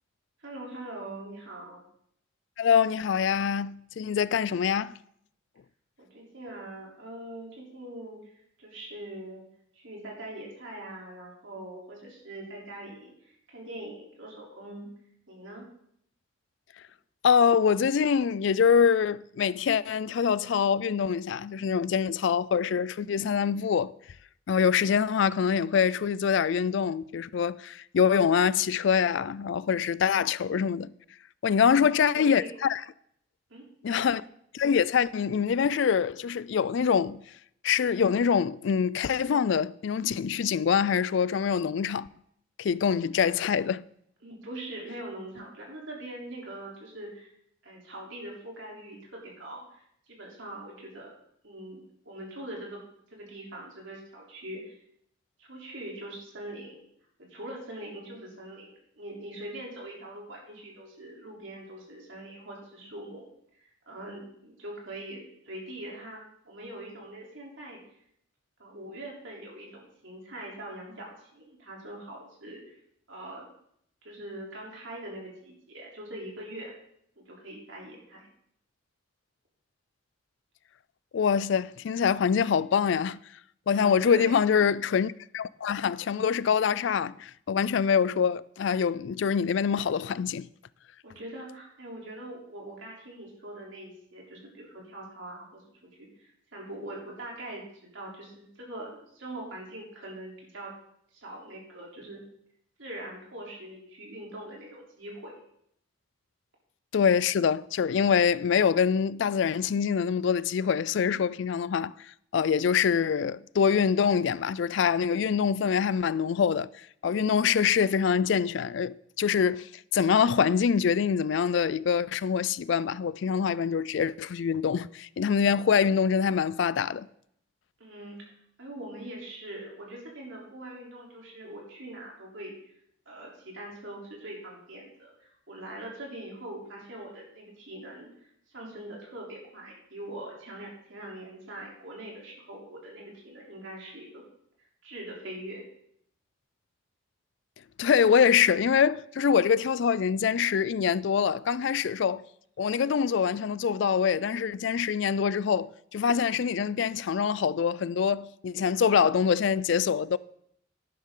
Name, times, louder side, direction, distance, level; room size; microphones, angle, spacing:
voice 1, 0.4-1.8 6.0-8.3 8.6-9.5 9.7-14.9 15.3-15.7 31.6-32.5 33.5-34.1 44.2-47.3 47.6-51.1 51.4-52.8 53.1-54.8 55.4-56.8 57.2-63.3 63.9-67.8 68.6-72.8 73.1-73.4 74.0-76.7 77.2-78.3 83.7-84.3 91.0-95.6 96.0-96.1 96.5-100.7 101.1-102.2 102.8-105.3 127.8-128.3 128.6-132.5 133.1-138.1 138.5-144.2 144.8-145.7, right 1 dB, 70° right, 3.5 m, -42 dB
voice 2, 2.6-4.9 17.2-23.9 24.5-30.9 31.4-32.8 33.8-34.2 34.5-37.2 37.6-42.1 42.6-43.8 81.1-83.2 83.7-90.5 106.9-111.9 112.3-116.7 117.0-127.1 147.8-152.2 152.6-160.2, left 7 dB, 65° left, 0.3 m, -25 dB
12.0 x 10.5 x 3.8 m
head